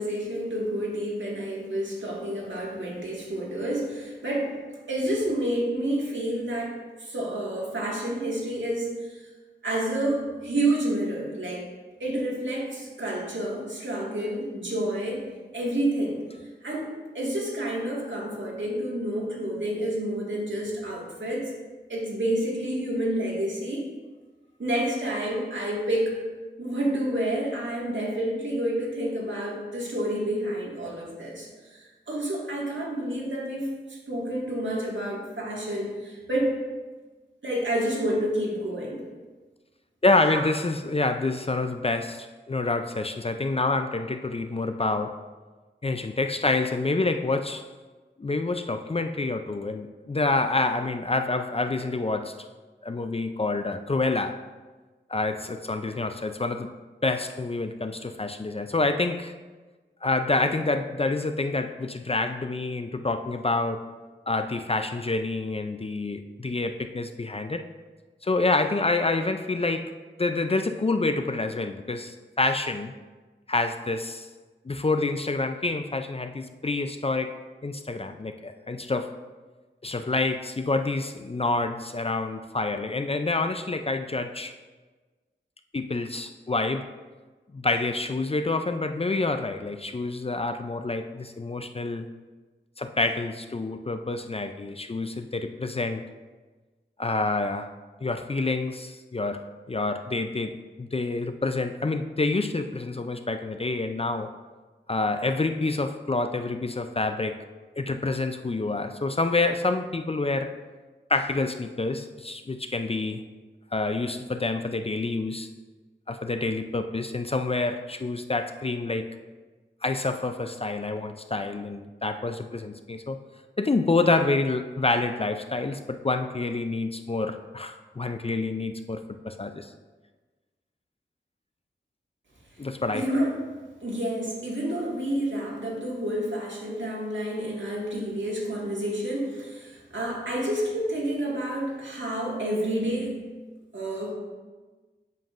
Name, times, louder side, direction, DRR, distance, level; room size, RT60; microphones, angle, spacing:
voice 1, 0.0-4.5 4.9-6.7 7.1-8.9 9.6-11.6 12.0-15.3 15.5-16.2 16.6-16.9 17.1-21.5 21.9-23.9 24.6-26.2 26.6-31.5 32.1-33.7 34.1-36.5 37.4-39.0 40.3-40.4 132.9-133.3 133.8-143.2 143.7-144.1, right 1 dB, 70° right, -4 dB, 1.8 m, -29 dB
voice 2, 40.0-45.3 45.8-47.7 48.2-52.5 52.8-54.4 55.1-56.7 57.0-59.3 60.0-63.9 64.3-67.7 68.2-72.9 73.5-74.3 74.6-79.1 79.8-84.5 85.7-86.9 87.5-92.1 92.8-96.0 97.0-97.8 98.0-104.3 104.9-107.4 107.8-110.5 111.1-113.2 113.7-115.5 116.1-119.1 119.8-123.2 123.6-129.7 132.6-133.1, left 3 dB, 30° left, 8 dB, 0.4 m, -27 dB
7.8 x 7.2 x 2.5 m, 1.3 s
wide cardioid pair, 55°, 20 cm